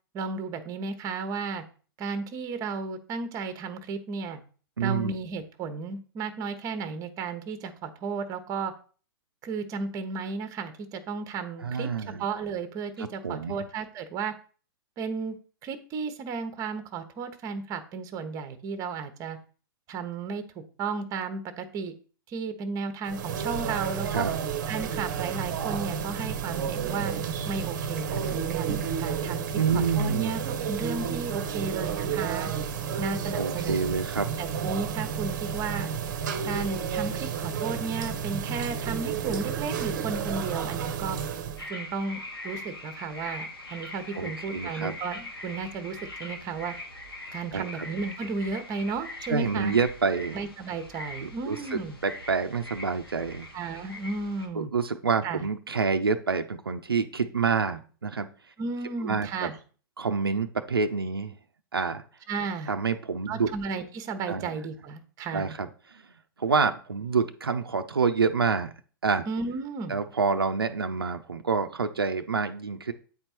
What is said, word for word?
ลองดูแบบนี้ไหมคะว่าการที่เราตั้งใจทำคลิปเนี่ยอืเรามีมเหตุผลมากน้อยแค่ไหนในการที่จะขอโทษแล้วก็คือจำเป็นไหมน่ะค่ะที่จะต้องทอำคลิปเฉาพาะเลยเพื่อที่จะขอครับผมโทษถ้าเกิดว่าเป็นคลิปที่แสดงความขอโทษแฟนคลับเป็นส่วนใหญ่ที่เราอาจจะทำไม่ถูกต้องตามปกติที่เป็นแนวทางของช่องเราแล้วก็ครับแฟนคลับหลายๆคนเนี่ยก็ให้ความเห็นว่าไม่โอเคแบบนี้เนี่ยการทำคลิปขอโทษเนี่ยก็เป็นเรื่องที่โอเคเลยนะคะน่าสนัโอเคบสนุนเลยครับแต่ทีนี้ถ้าคุณคิดว่าการทำคลิปขอโทษเนี่ยเป็นแค่ทำให้กลุ่มเล็กๆหรือคนคนเดียวอันนี้ก็คุณต้องรู้สึกแล้วค่ะว่าอันนี้เท่าที่โอเคคุณพูดมาครับเนี่ยก็คุณน่าจะรู้สึกใช่ไหมคะว่าการทำแบบใช่ครับนี้มันก็ดูเยอะไปเนาะใช่ไหใช่มันมคะเยอะไปไม่สบายใจอืรู้สึมกแปลกๆไม่สบายใจค่ะอืมรู้รู้สึกว่าผมค่ะแคร์เยอะไปเป็นคนที่คิดมากนะครับอืคิดมมากค่ะกับคอมเมนต์ประเภทนี้อ่าค่ะทำให้ผมก็หลุดทำอะไรที่สบายใจอ่า ดีกว่าค่ะใช่ครับเพราะว่าผมหลุดคำขอโทษเยอะมากอาอืมแล้วพอเราแนะนำมาผมก็เข้าใจมากยิ่งขึ้น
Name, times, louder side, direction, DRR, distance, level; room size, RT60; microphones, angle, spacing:
voice 1, 0.1-1.6 2.0-4.4 4.8-8.7 9.4-14.3 15.0-15.3 15.6-19.4 19.9-21.9 22.3-24.3 24.7-27.1 27.5-28.7 29.0-29.5 29.7-32.5 33.0-33.9 34.4-35.9 36.4-41.2 41.7-42.2 42.4-46.7 47.3-49.7 50.3-52.0 53.5-54.7 55.2-55.5 58.6-59.5 62.3-62.7 63.3-65.5 69.3-70.0, right 4 dB, 30° right, 10 dB, 1.0 m, -34 dB
voice 2, 4.8-5.1 11.6-12.2 13.0-13.5 24.1-24.3 29.5-30.3 33.4-34.3 44.2-44.9 47.5-47.7 49.3-50.4 51.2-53.5 54.5-58.3 59.0-59.5 60.0-61.3 61.7-62.0 62.7-63.5 64.3-64.5 65.3-65.7 65.9-66.0 66.4-68.7 69.0-69.2 69.9-72.9, right 5 dB, 75° right, 6 dB, 0.6 m, -27 dB
sound 1, 23.1-41.7, right 7 dB, 50° right, 0.9 m, -31 dB
sound 2, 41.6-54.5, left 1 dB, 80° left, 2.0 m, -42 dB
8.8 x 4.5 x 4.3 m, 0.39 s
figure-of-eight pair, 105°, 12 cm